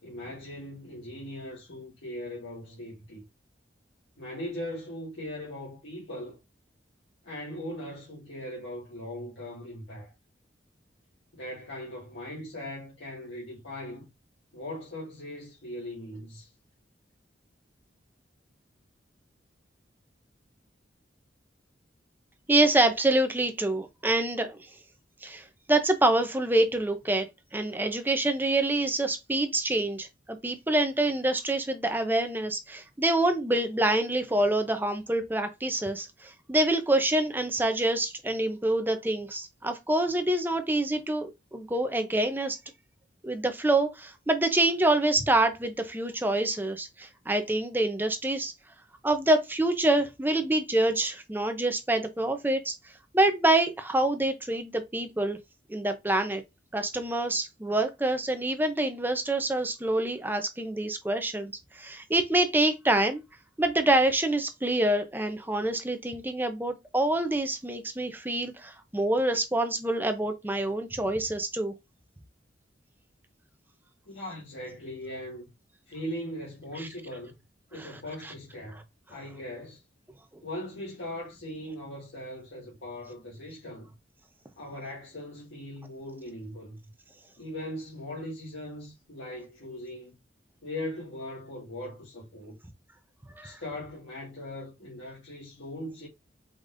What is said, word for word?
Imagine engineers who care about safety, managers who care about people, and owners who care about long term impact. That kind of mindset can redefine what success really means. Yes, absolutely true. And that's a powerful way to look at. And education really is a speeds change. Uh, People enter industries with the awareness. They won't bl- blindly follow the harmful practices. They will question and suggest and improve the things. Of course, it is not easy to go against with the flow, but the change always start with the few choices. I think the industries of the future will be judged not just by the profits but by how they treat the people in the planet. Customers, workers, and even the investors are slowly asking these questions. It may take time, but the direction is clear, and honestly, thinking about all this makes me feel more responsible about my own choices too. Yeah, exactly. And feeling responsible is the first step, I guess. Once we start seeing ourselves as a part of the system, our actions feel more meaningful. Even small decisions like choosing where to work or what to support start to matter. Industries don't change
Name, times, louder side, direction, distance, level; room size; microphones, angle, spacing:
voice 1, 0.0-3.2 4.2-6.4 7.2-10.1 11.3-14.1 14.5-16.5 74.1-75.5 75.9-77.3 77.7-78.8 79.1-79.8 80.4-84.0 84.6-86.8 87.4-90.2 90.6-92.6 93.4-96.1, left 1 dB, 80° left, 1.9 m, -39 dB
voice 2, 22.5-24.6 25.2-27.3 27.5-42.6 43.2-48.5 49.0-52.7 53.1-55.4 55.7-56.4 56.7-63.2 63.6-71.7 77.8-77.9 93.4-93.5, right 1 dB, 10° right, 0.6 m, -26 dB
5.0 x 3.9 x 2.6 m
head